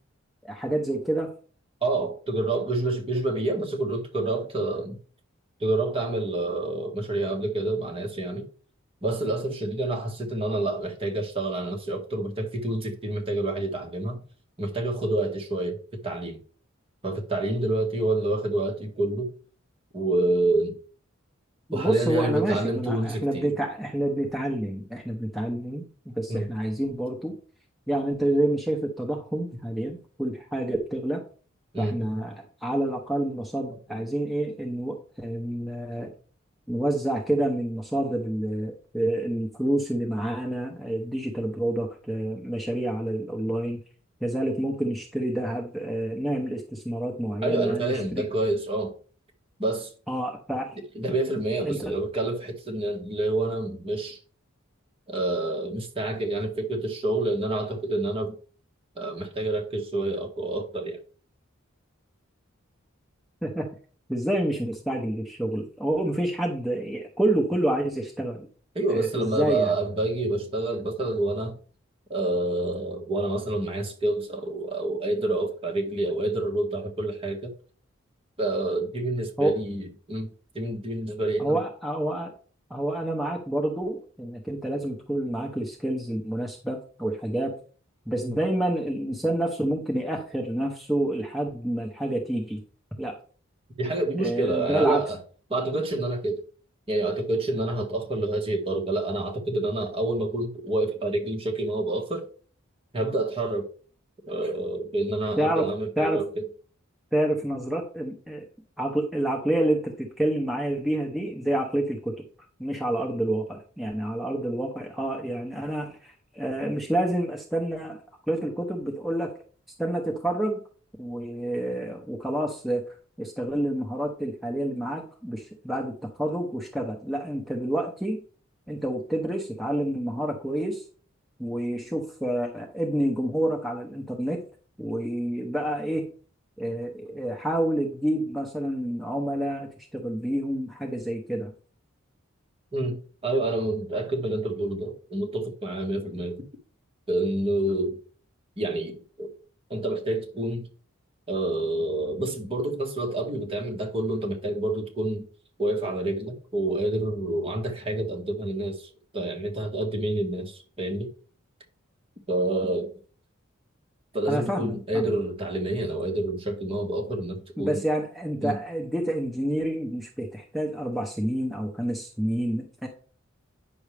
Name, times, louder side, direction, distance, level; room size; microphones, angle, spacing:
voice 1, 0.4-1.3 21.7-27.4 27.9-31.2 31.8-36.1 36.7-43.8 44.2-48.3 50.1-50.7 51.6-51.9 63.4-63.7 64.1-68.5 68.9-69.7 79.4-79.5 81.4-82.3 82.7-87.5 88.1-92.6 93.0-93.2 94.2-95.0 105.4-105.7 106.0-106.2 107.1-108.4 108.8-112.1 112.6-118.0 118.3-119.3 119.8-120.6 121.0-122.8 123.2-128.2 128.7-130.8 131.4-134.4 134.8-136.1 136.6-141.5 164.3-165.2 167.6-172.9, right 1 dB, ahead, 1.0 m, -28 dB
voice 2, 1.8-5.0 5.6-8.5 9.0-14.2 14.6-16.4 17.0-19.3 19.9-20.8 21.7-23.5 26.3-26.5 31.7-32.0 33.9-34.0 47.4-48.9 49.6-49.9 51.0-54.2 55.1-58.4 59.0-61.0 68.8-71.6 72.1-77.5 78.4-80.3 80.6-81.6 88.2-88.4 93.8-95.2 95.5-96.4 96.9-102.3 102.9-103.7 104.3-106.4 142.7-143.0 143.2-146.4 147.1-148.0 148.6-149.3 149.7-150.7 151.3-155.3 155.6-161.1 162.3-162.9 164.1-167.8 168.4-168.6, right 2 dB, 25° right, 1.7 m, -28 dB
9.4 x 6.2 x 3.4 m
head